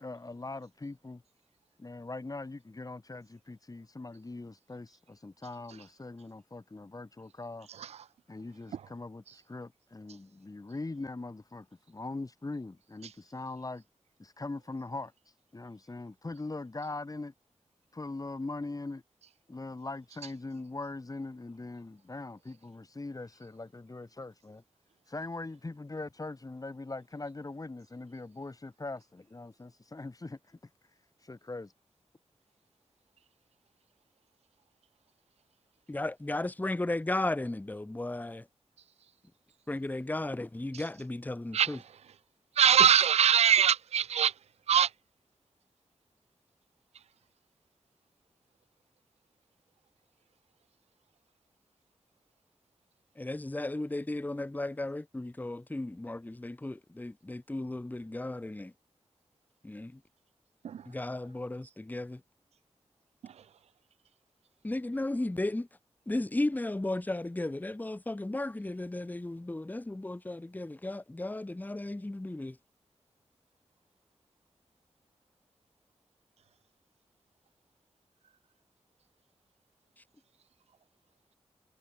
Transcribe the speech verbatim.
uh, a lot of people, man, right now you can get on ChatGPT, somebody give you a space or some time, a segment on fucking a virtual call, and you just come up with the script and be reading that motherfucker from on the screen, and it can sound like it's coming from the heart. You know what I'm saying? Put a little God in it, put a little money in it, little life-changing words in it, and then, bam, people receive that shit like they do at church, man. Same way people do at church, and they be like, can I get a witness? And it be a bullshit pastor. You know what I'm saying? It's the same shit. Shit crazy. Got, got to sprinkle that God in it, though, boy. Sprinkle that God in it. You got to be telling the truth. And that's exactly what they did on that Black Directory code too, Marcus. They put they, they threw a little bit of God in there. You know? God brought us together. Nigga, no, he didn't. This email brought y'all together. That motherfucking marketing that that nigga was doing, that's what brought y'all together. God, God did not ask you to do this.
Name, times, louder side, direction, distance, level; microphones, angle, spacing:
voice 1, 0.0-1.2 1.8-7.7 8.3-13.8 14.2-17.3 17.9-19.0 19.5-24.6 25.1-30.6 31.2-31.7, left 2 dB, 35° left, 1.7 m, -41 dB
voice 2, 7.7-8.0 8.7-8.8 13.0-13.1 40.7-40.8 41.5-41.8 42.6-44.3 44.7-44.9 60.6-60.9 63.2-63.4, right 8 dB, 85° right, 0.4 m, -24 dB
voice 3, 35.9-38.4 39.7-41.8 53.2-58.7 59.6-60.0 60.9-62.2 64.6-65.7 66.1-72.6, left 2 dB, 15° left, 0.7 m, -35 dB
cardioid pair, 40°, 11 cm